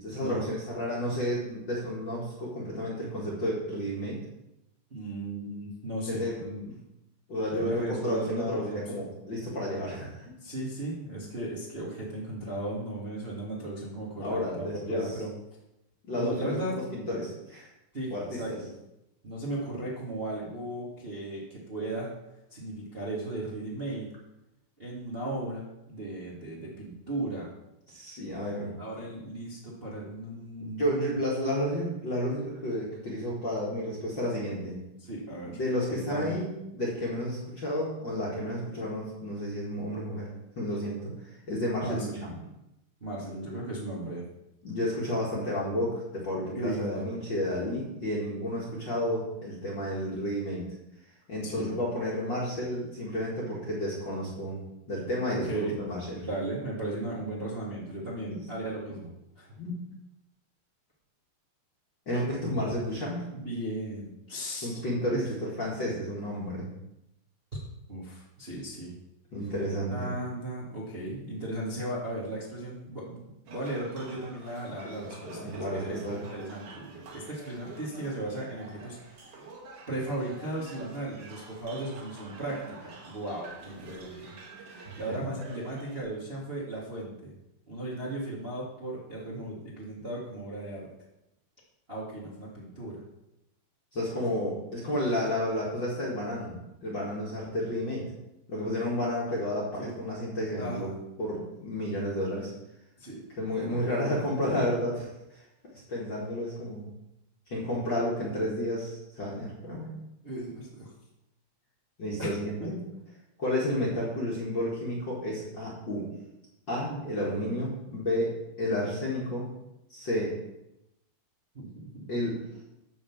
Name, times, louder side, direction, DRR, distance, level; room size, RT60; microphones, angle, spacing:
voice 1, 0.0-4.2 6.1-6.4 6.6-6.7 7.3-10.2 14.2-15.1 16.0-17.7 18.1-18.6 27.9-28.7 30.8-34.8 35.4-36.5 36.7-40.3 40.5-42.3 44.6-50.6 51.3-54.6 54.9-56.3 58.2-58.4 58.9-59.0 59.6-59.7 62.0-63.2 64.6-66.7 69.3-70.1 74.8-76.2 85.1-85.2 93.9-96.6 96.8-98.0 98.5-100.9 101.2-102.5 103.4-105.4 105.9-106.9 107.5-109.9 112.0-112.8 113.4-116.1 116.7-118.3 118.6-119.4 119.9-120.3 122.1-122.4, left 1 dB, 50° left, -5 dB, 1.4 m, -31 dB
voice 2, 4.9-6.6 7.5-9.0 10.4-15.3 16.1-16.7 17.9-18.1 18.4-18.5 19.2-22.1 22.5-24.1 24.8-27.5 28.6-31.2 35.0-35.6 35.9-36.3 41.8-42.2 43.0-44.2 46.3-47.0 51.4-51.8 55.3-55.8 56.1-59.1 59.3-59.5 63.3-64.8 65.1-65.2 67.9-68.9 69.9-73.2 73.5-79.2 79.9-84.3 84.7-87.3 87.7-90.8 91.9-93.0 99.8-99.9 100.6-100.9 103.0-103.2 103.6-103.8 110.2-110.9 112.2-112.3 112.6-112.7 116.9-117.3 121.5-122.2, right 1 dB, 85° right, -5 dB, 0.5 m, -36 dB
sound 1, 73.5-86.0, right 3 dB, 55° right, 2.6 m, -48 dB
12.0 x 4.1 x 7.3 m, 0.88 s
omnidirectional pair, 5.2 m